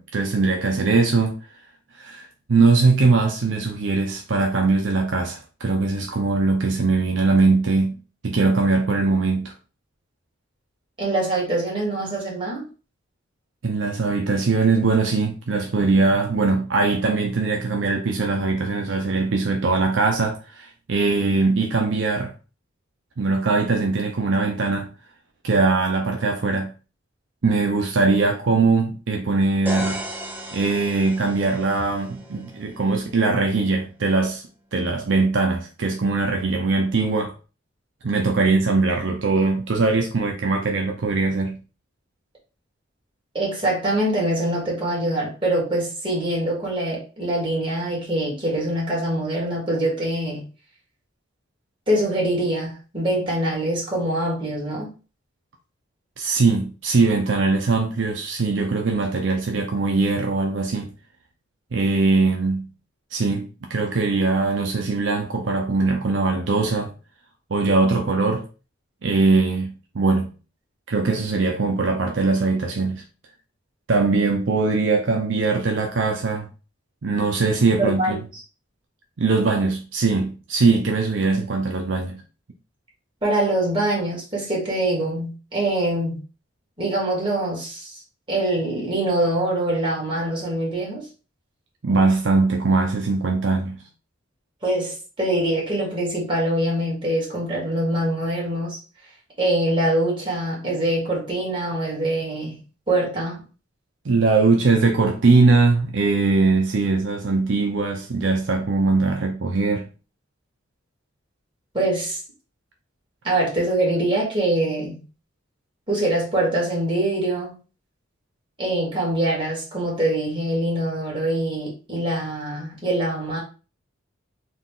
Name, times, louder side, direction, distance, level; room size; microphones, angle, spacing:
voice 1, 0.0-1.4 2.0-8.0 8.2-9.5 13.6-22.3 23.2-24.9 25.4-26.7 27.4-30.0 30.5-34.4 34.7-37.3 38.0-41.6 56.2-60.9 61.7-62.7 63.1-66.9 67.5-68.4 69.0-70.3 70.9-73.0 73.9-76.5 77.0-78.2 79.2-82.2 91.8-93.8 104.0-109.9, right 3 dB, 70° right, 0.6 m, -21 dB
voice 2, 11.0-12.6 43.3-50.4 51.9-54.9 77.8-78.2 83.2-86.2 86.8-88.0 88.3-91.1 94.6-98.8 99.4-102.6 102.9-103.4 111.7-112.2 113.2-115.0 115.9-117.5 118.6-123.4, right 1 dB, 25° right, 1.9 m, -24 dB
sound 1, 29.7-33.5, equal, 10° right, 0.6 m, -36 dB
4.0 x 2.4 x 3.7 m
head